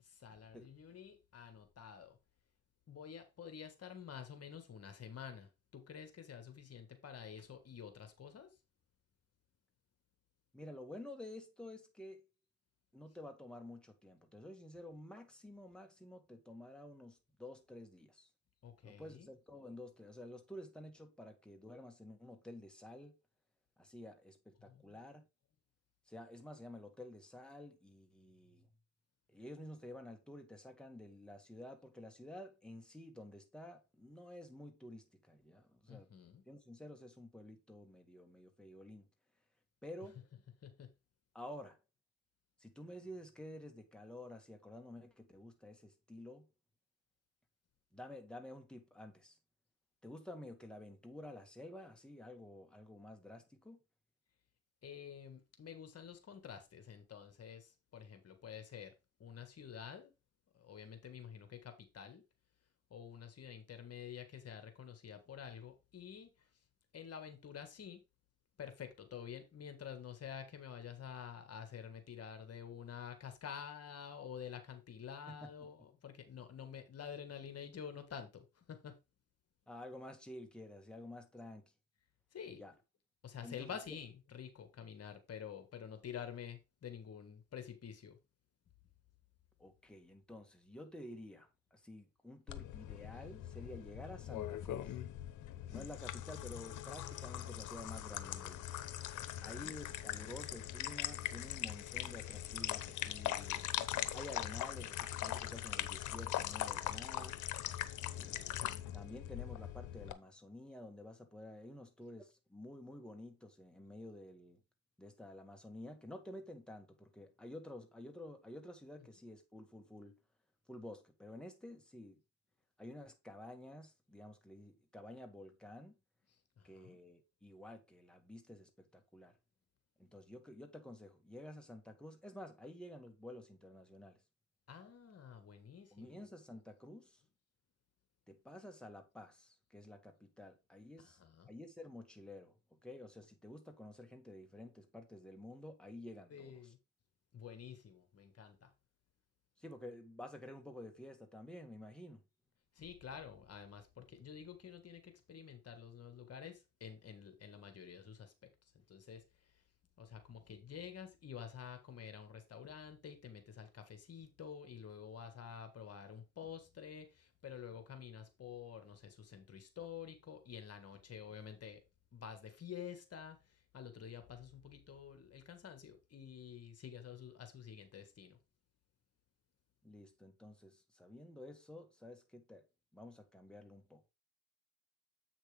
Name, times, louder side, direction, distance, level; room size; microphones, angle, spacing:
voice 1, 0.0-2.2 2.9-8.6 18.6-19.3 24.7-25.0 35.9-36.4 40.6-40.9 54.8-58.9 59.2-60.1 60.5-62.2 62.9-66.6 66.9-68.0 68.6-79.0 82.3-82.6 83.2-88.2 99.1-99.7 106.8-107.3 107.8-108.5 126.3-127.0 134.7-136.2 141.0-141.5 146.3-146.8 147.3-148.7 152.7-159.6 160.0-171.8 172.1-178.4, left 8 dB, 55° left, 1.7 m, -50 dB
voice 2, 10.5-12.2 12.9-18.3 18.8-23.2 23.8-25.3 26.1-28.7 29.3-36.1 36.5-39.1 39.8-40.2 41.3-41.8 42.6-46.5 47.9-49.4 50.0-53.8 75.3-75.5 79.7-81.6 82.6-82.7 83.4-83.7 89.6-95.0 95.7-98.7 99.4-103.7 104.1-107.4 108.1-114.6 115.0-120.2 120.7-122.2 122.8-126.0 126.6-129.3 130.0-134.2 135.9-137.2 138.3-141.2 141.5-146.5 149.6-152.2 179.8-182.6 182.9-184.1, left 1 dB, 5° left, 2.0 m, -51 dB
sound 1, 92.5-110.1, left 12 dB, 80° left, 0.9 m, -41 dB
8.0 x 6.1 x 3.4 m
cardioid pair, 90°, 30 cm